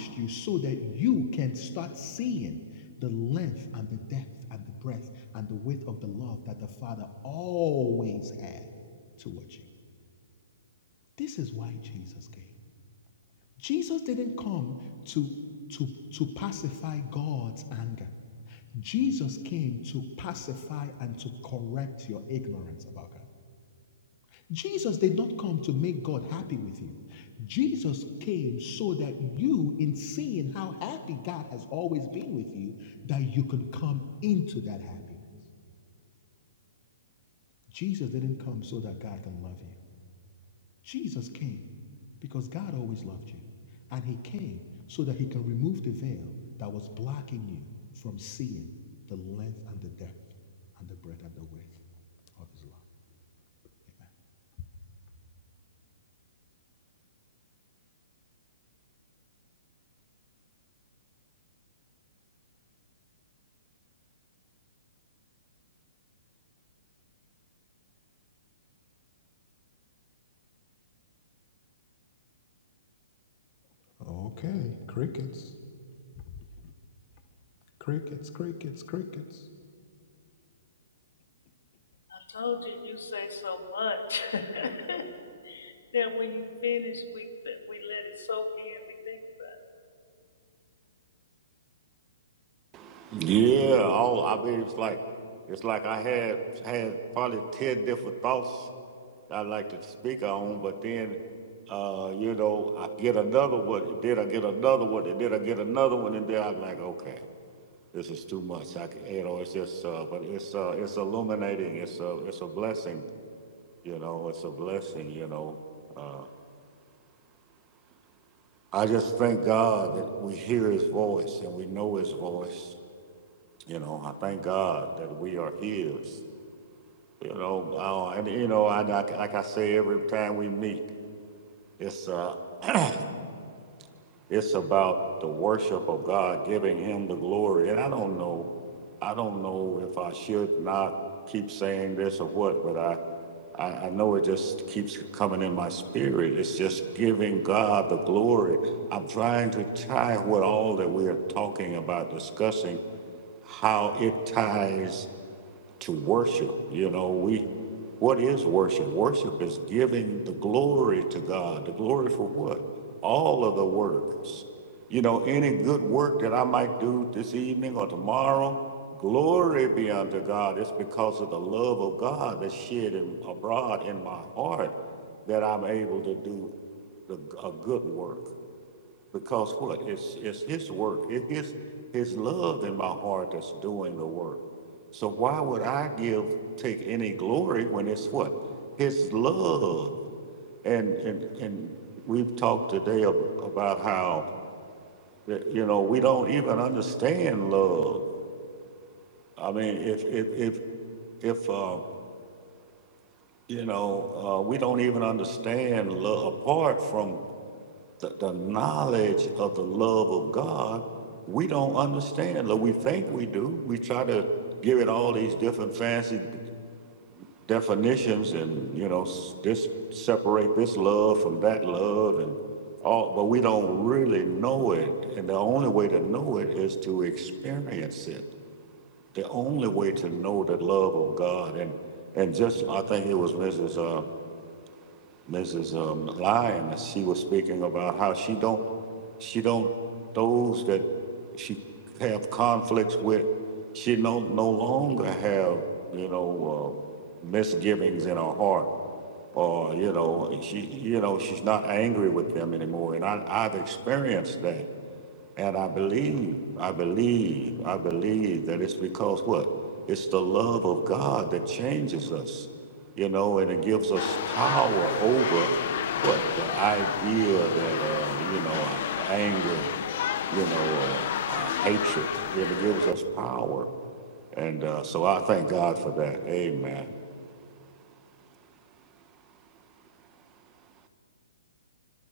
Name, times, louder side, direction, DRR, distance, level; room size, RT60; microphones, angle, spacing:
voice 1, 0.0-5.0 5.3-8.7 9.2-9.6 11.2-12.4 13.6-15.4 15.7-18.1 18.5-23.1 24.3-35.0 37.7-39.7 40.8-41.6 42.2-43.4 43.9-44.6 44.9-46.3 46.6-47.7 48.0-48.7 49.1-50.1 50.8-51.6 52.6-52.7 74.0-75.5 77.8-79.5, left 8 dB, 30° left, 8 dB, 1.3 m, -32 dB
voice 2, 82.1-85.1 85.4-89.6, left 5 dB, 85° left, 7 dB, 3.1 m, -33 dB
voice 3, 92.7-95.0 95.5-98.7 99.3-101.2 101.7-107.2 107.9-113.0 113.8-115.6 116.0-116.3 118.7-122.7 123.7-126.2 127.2-130.8 131.8-133.0 134.3-138.5 139.0-140.9 141.3-143.0 143.5-152.8 153.4-155.1 155.8-157.4 158.0-162.6 163.0-164.4 164.9-168.6 169.0-174.7 175.3-176.5 177.1-178.2 179.1-181.5 181.9-184.4 184.9-186.3 186.6-188.3 188.8-190.0 190.6-191.7 192.1-194.2 195.3-198.0 199.4-200.5 201.2-201.8 203.5-207.2 208.0-210.8 211.3-214.3 214.6-216.4 217.2-222.4 222.8-228.2 229.1-231.8 232.1-234.1 235.3-238.6 239.2-239.7 240.1-240.9 241.3-241.6 241.9-243.3 243.7-245.7 245.9-246.8 247.2-248.7 249.3-254.7 255.4-259.5 259.9-262.5 263.0-265.5 266.0-269.7 270.3-273.7 274.3-276.9, right 7 dB, 20° right, 9 dB, 1.6 m, -27 dB
sound 1, 263.9-272.9, left 10 dB, 45° left, 1.1 m, -30 dB
26.0 x 26.0 x 6.8 m, 2.4 s
hypercardioid pair, 165°, 0 cm